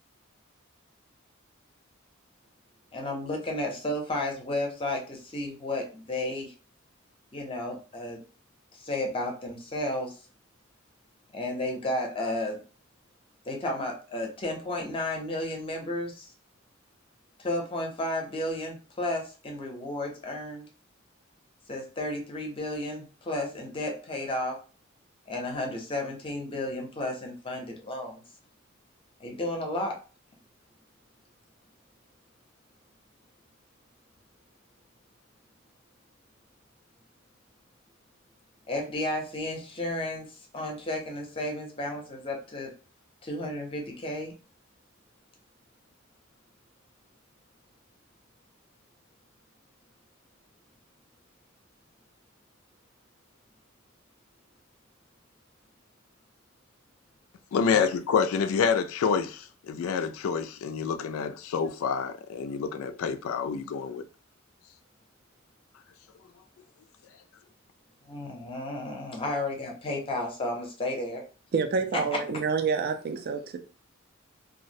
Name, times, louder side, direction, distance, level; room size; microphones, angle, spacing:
voice 1, 2.9-6.5 7.3-8.2 8.7-10.1 11.3-12.6 13.5-16.3 17.4-20.7 21.7-24.6 25.3-28.2 29.2-29.9 38.7-40.3 40.5-42.7 43.2-44.4 57.7-57.9 68.0-71.2, left 1 dB, 25° left, 0.6 m, -32 dB
voice 2, 57.5-64.0, left 6 dB, 85° left, 0.3 m, -28 dB
voice 3, 71.5-73.6, right 5 dB, 50° right, 0.3 m, -28 dB
2.3 x 2.0 x 2.6 m
head